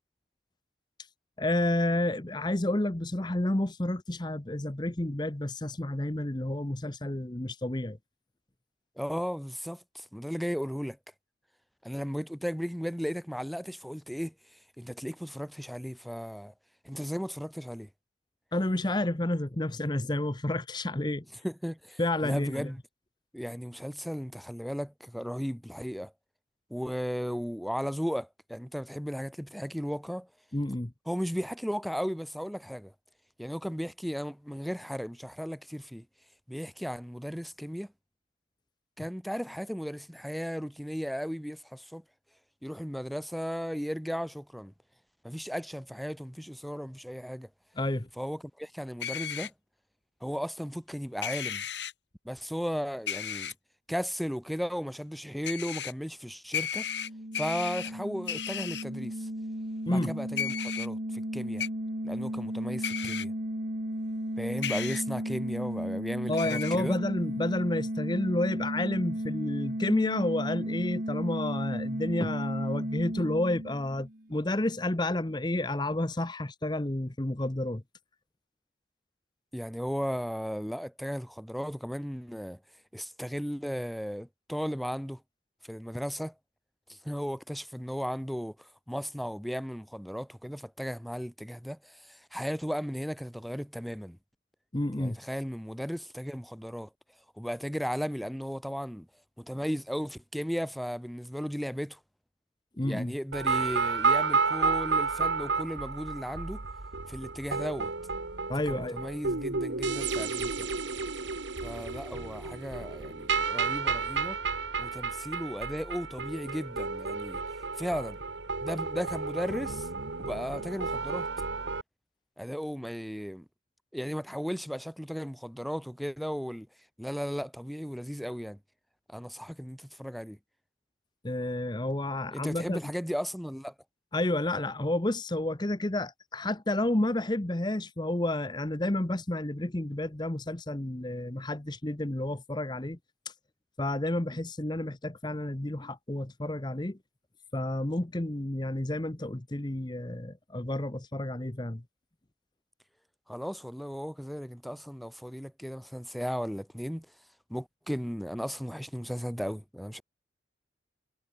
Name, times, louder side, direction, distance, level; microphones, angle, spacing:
voice 1, 1.4-8.0 18.5-21.2 22.0-22.7 30.5-30.9 47.8-48.1 59.9-60.1 66.3-77.8 94.7-95.2 102.8-103.1 108.5-109.0 131.2-132.8 134.1-143.0 143.8-147.0 147.5-151.8, left 1 dB, 25° left, 0.9 m, -30 dB
voice 2, 9.0-11.0 11.8-16.5 16.8-17.9 21.4-22.8 23.3-26.1 26.7-30.3 31.1-32.9 33.4-36.0 36.5-37.9 39.0-42.0 42.6-44.7 45.2-47.5 48.2-49.5 50.2-51.6 52.2-53.5 53.9-56.9 57.4-59.3 59.9-61.6 62.0-63.3 64.4-67.0 79.5-82.6 82.9-85.2 85.6-86.3 86.9-94.2 95.0-96.9 97.4-99.1 99.4-102.0 102.8-106.6 107.1-107.9 108.7-110.5 111.6-114.4 114.8-117.4 117.7-118.2 118.6-119.9 120.2-121.3 122.4-123.4 123.9-126.7 127.0-128.6 129.1-130.4 132.3-133.7 153.3-157.1 157.5-160.0, equal, ahead, 1.1 m, -35 dB
sound 1, 49.0-49.5 51.2-51.9 53.1-53.5 55.4-55.9 56.5-57.9 58.3-58.8 60.4-60.9 61.6-61.7 62.8-63.2 64.6-65.0 66.4-66.8, left 8 dB, 70° left, 5.2 m, -34 dB
sound 2, 56.8-74.3, equal, 50° right, 3.7 m, -34 dB
sound 3, 103.3-121.8, right 4 dB, 75° right, 1.7 m, -31 dB
head